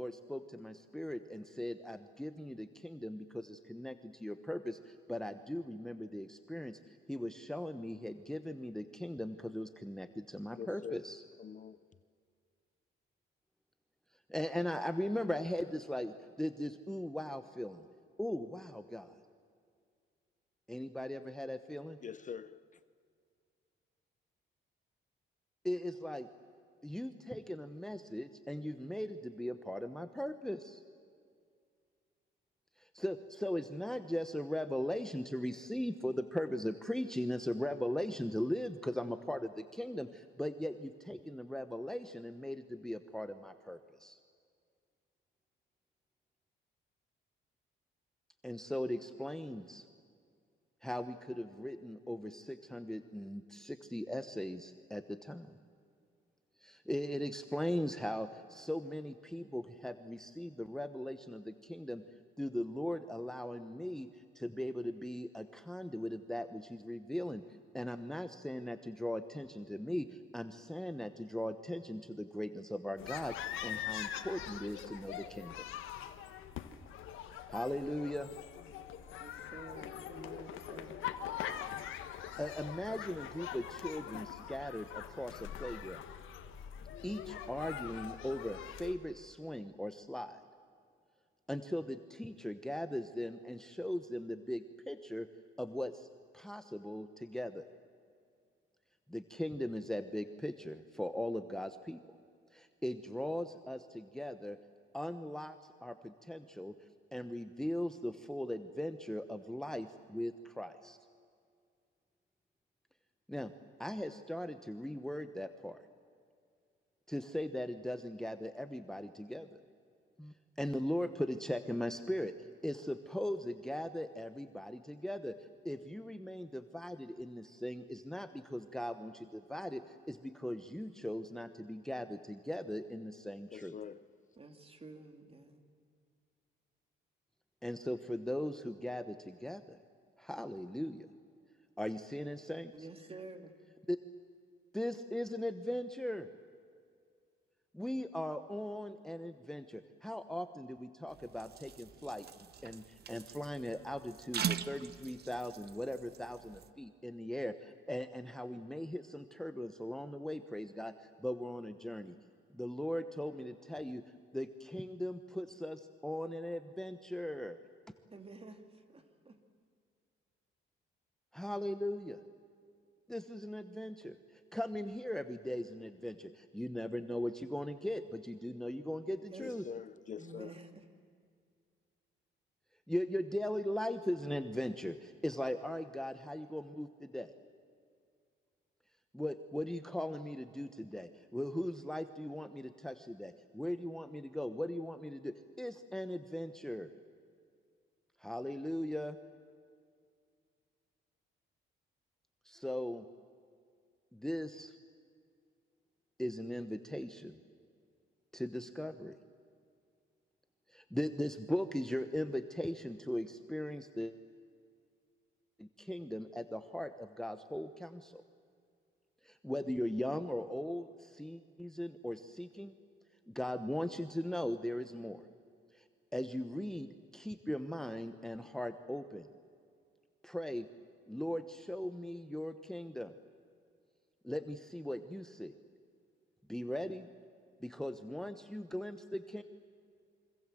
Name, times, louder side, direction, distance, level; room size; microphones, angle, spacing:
voice 1, 0.0-11.2 14.3-17.8 18.2-19.1 20.7-22.0 25.6-26.3 26.8-30.8 32.8-44.2 48.4-49.8 50.8-55.5 56.6-62.0 62.4-67.4 67.7-73.4 73.6-75.7 77.5-78.3 82.4-86.0 87.0-90.4 91.5-95.3 95.6-96.1 96.3-97.6 99.1-102.0 102.5-104.6 104.9-105.6 105.8-106.7 107.1-111.0 113.3-113.5 113.8-115.8 117.1-119.5 120.2-122.3 122.6-125.3 125.6-133.8 137.6-139.8 140.2-141.1 141.8-142.9 143.9-144.0 144.7-146.3 147.7-162.1 162.5-164.0 164.3-167.6 171.3-172.2 173.1-179.6 182.9-187.3 189.1-196.9 198.2-199.2 202.4-203.1 204.1-204.7 206.2-207.4 208.3-209.2 210.7-214.1 215.6-218.2 219.2-222.8 223.3-225.2 225.7-225.8 226.1-229.3 230.2-230.7 231.1-233.1 234.2-235.5 236.5-237.1 237.6-239.4, left 1 dB, 5° left, 1.0 m, -39 dB
voice 2, 10.5-11.0 11.4-11.9 22.0-22.8 133.5-134.1 179.4-180.6, left 7 dB, 40° left, 0.6 m, -45 dB
sound 1, 73.0-88.9, left 10 dB, 85° left, 1.5 m, -43 dB
voice 3, 79.2-80.9 134.4-135.6 142.7-143.5 168.1-169.4 179.3-179.6 180.2-180.8, right 3 dB, 30° right, 2.8 m, -51 dB
sound 2, 151.1-156.7, right 8 dB, 55° right, 1.0 m, -42 dB
27.5 x 25.5 x 7.7 m
cardioid pair, 90°, 20 cm